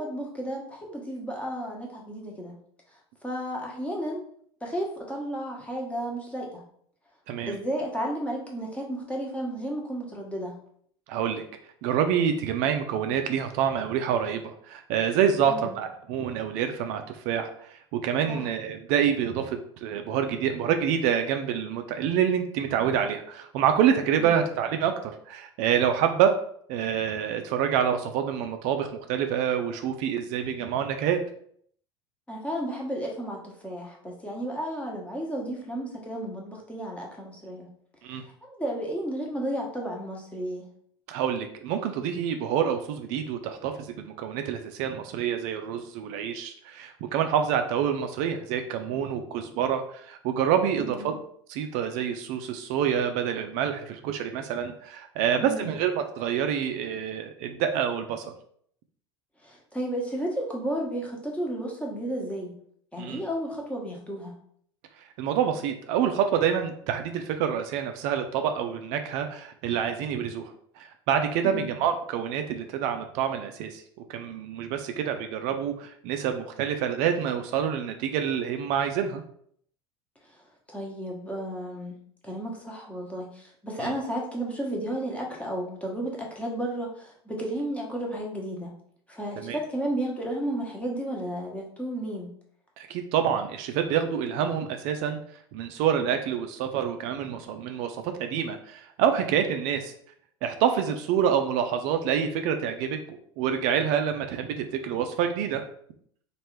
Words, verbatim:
باطبخ كده باحب أضيف بقى نكهة جديدة كده، فأحيانًا باخاف أطلّع حاجة مش لايقة، تمام. إزاي أتعلم أركّب نكهات مختلفة من غير ما أكون مترددة؟ هاقول لِك، جرّبي تجمّعي مكونات ليها طعم أو ريحة قريبة، آآ زي الزعتر مع إمم، الليمون أو القرفة مع التفاح، وكمان صح، آه، ابدئي بإضافة آه، بهار جدي بهارات جديدة جنب المت اللي اللي أنتِ متعوّدة عليها، ومع كل تجربة إمم، هتتعلمي أكتر. آآ لو حابة آآ اتفرّجي على وصفات من مطابخ مختلفة وشوفي إزاي بيجمّعوا النكهات. أنا فعلًا باحب القرفة مع التفاح، بس يعني بقى لو عايزة أضيف لمسة كده من مطبخ تاني على أكلة مصرية، إمم. أبدأ بإيه من غير ما أضيّع الطابع المصري؟ هاقول لِك، ممكن تضيفي بهار أو صوص جديد وتحتفظي بالمكونات الأساسية المصرية زي الرز والعيش، وكمان حافظي على التوابل المصرية زي الكمون والكزبرة، وجربي إضافات إمم، بسيطة زي صوص الصويا بدل الملح في الكشري مثلًا، آآ بس من إمم. غير ما تتغيري آآ الدقة أو البصل. طيب الشيفات الكبار بيخططوا للوصفة الجديدة إزاي؟ يعني إمم. إيه أول خطوة بياخدوها؟ الموضوع بسيط، أول خطوة دايمًا تحديد الفكرة الرئيسية نفسها للطبق أو النكهة اللي عايزين يبرزوها، بعد كده إمم، بيجمّعوا المكونات اللي تدعم الطعم الأساسي، وكم مش بس كده بيجرّبوا نِسَب مختلفة لغاية ما يوصلوا للنتيجة اللي هُم عايزينها. طيب آمم، كلامك صح والله، بس إمم. أنا ساعات كده باشوف فيديوهات الأكل أو تجربة أكلات برّه بتلهمني أجرب حاجات جديدة، تمام. فالشيفات كمان بياخدوا إلهامهم من الحاجات دي والّا بياخدوه منين؟ أكيد طبعًا، الشيفات بياخدوا إلهامهم أساسًا من صور الأكل والسفر وكمان من مص من مواصفات قديمة أو حكايات الناس. احتفظي بصورة أو ملاحظات لأي فكرة تعجبِك وارجعي لها لمّا تحبّي تبتكري وصفة جديدة.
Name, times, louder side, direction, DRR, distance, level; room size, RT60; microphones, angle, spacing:
voice 1, 0.0-2.5 3.2-4.2 4.6-6.6 7.5-10.6 15.4-15.7 18.3-18.5 24.2-24.4 32.3-37.7 38.1-40.6 50.8-51.2 55.4-55.7 59.4-62.5 62.9-64.3 71.4-71.7 80.7-82.0 82.2-88.7 89.1-92.3, right 1 dB, 10° left, -1 dB, 1.0 m, -33 dB
voice 2, 7.3-7.6 11.1-11.4 11.8-26.3 26.7-31.2 38.0-38.2 41.1-51.1 51.5-58.3 63.0-63.2 65.0-73.8 74.1-79.2 83.8-83.9 89.4-89.6 92.8-95.2 95.5-99.9 100.4-105.6, right 8 dB, 60° right, 7 dB, 0.4 m, -27 dB
3.1 x 2.5 x 3.1 m, 0.64 s
hypercardioid pair, 80°, 14 cm